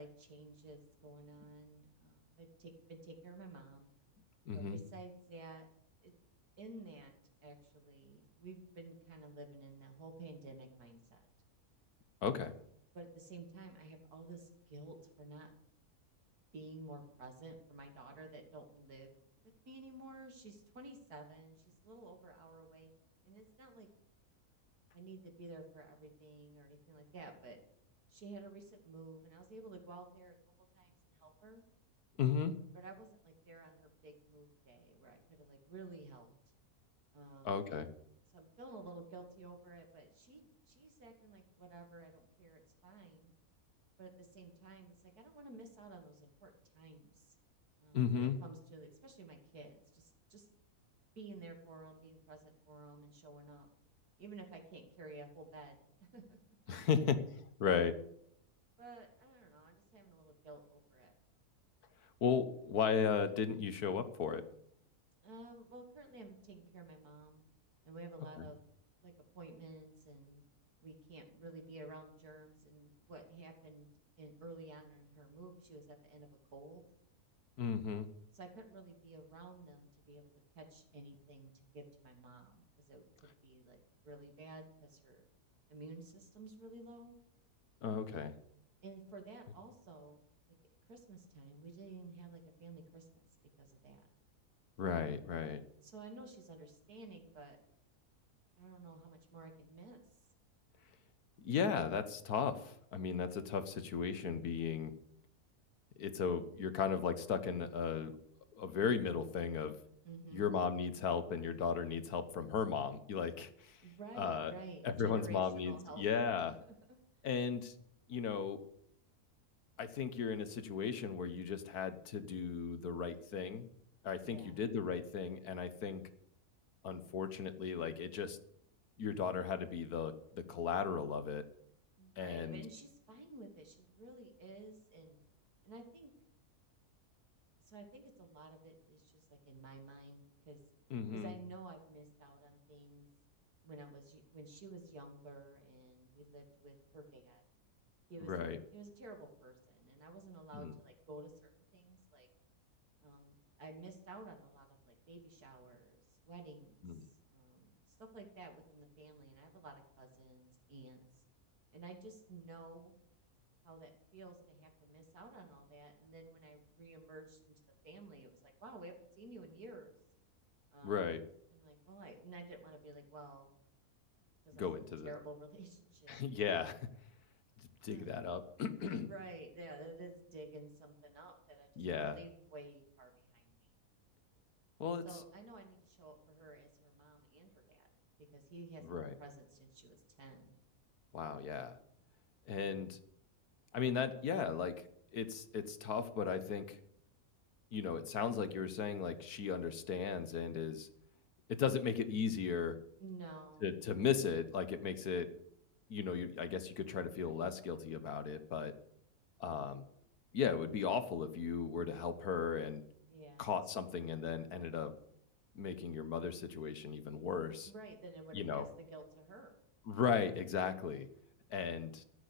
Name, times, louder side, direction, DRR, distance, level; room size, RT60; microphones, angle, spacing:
voice 1, 0.0-3.9 4.5-5.7 6.0-6.1 6.6-7.1 7.4-11.2 12.9-15.5 16.5-19.1 19.7-22.9 23.2-23.9 24.9-27.6 28.1-30.3 30.7-31.7 32.7-36.3 37.1-37.6 38.3-43.3 44.0-47.3 47.8-50.5 51.2-53.7 54.2-56.4 56.7-57.0 57.6-57.9 58.8-61.1 65.2-67.4 67.8-68.6 69.0-70.4 70.8-73.9 74.2-76.9 78.3-82.6 82.9-85.3 85.7-87.2 88.8-90.2 90.9-93.2 93.6-94.0 95.8-97.6 98.6-100.0 110.0-110.5 113.8-117.0 124.2-124.6 132.0-135.2 135.6-136.1 137.6-140.6 141.1-143.1 143.6-147.4 148.1-148.4 148.7-152.3 153.0-156.8 157.3-161.0 161.7-163.0 163.6-167.5 167.8-169.9 170.7-171.2 171.5-173.5 174.5-176.2 177.8-178.3 179.0-183.7 185.0-187.9 188.2-190.6 192.6-192.9 203.0-203.8 213.1-213.5 217.6-219.6, right 2 dB, 90° right, 4 dB, 2.9 m, -53 dB
voice 2, 4.5-4.8 12.2-12.5 32.2-32.5 37.4-37.9 47.9-48.4 56.7-57.2 57.6-57.9 62.2-64.4 68.4-68.5 77.6-78.1 87.8-88.3 94.8-95.6 101.4-104.9 106.0-108.1 108.5-109.8 110.3-113.8 114.2-114.5 114.8-116.5 117.2-117.7 118.1-118.6 119.8-123.7 124.0-126.0 126.8-128.4 129.0-131.4 132.2-132.6 140.9-141.3 148.2-148.6 150.5-150.7 156.8-157.0 170.8-171.2 174.6-175.1 176.1-176.8 177.8-179.1 181.8-182.2 184.8-185.0 188.8-189.1 191.1-191.8 192.5-193.0 193.7-194.7 195.1-196.8 197.7-200.9 201.5-202.8 203.6-205.3 205.9-208.7 209.4-209.8 210.3-212.8 213.4-214.9 215.5-217.7 218.3-218.6 219.9-221.1 221.5-222.0, left 6 dB, 80° left, 11 dB, 1.6 m, -36 dB
14.0 x 7.0 x 8.3 m, 0.70 s
omnidirectional pair, 1.6 m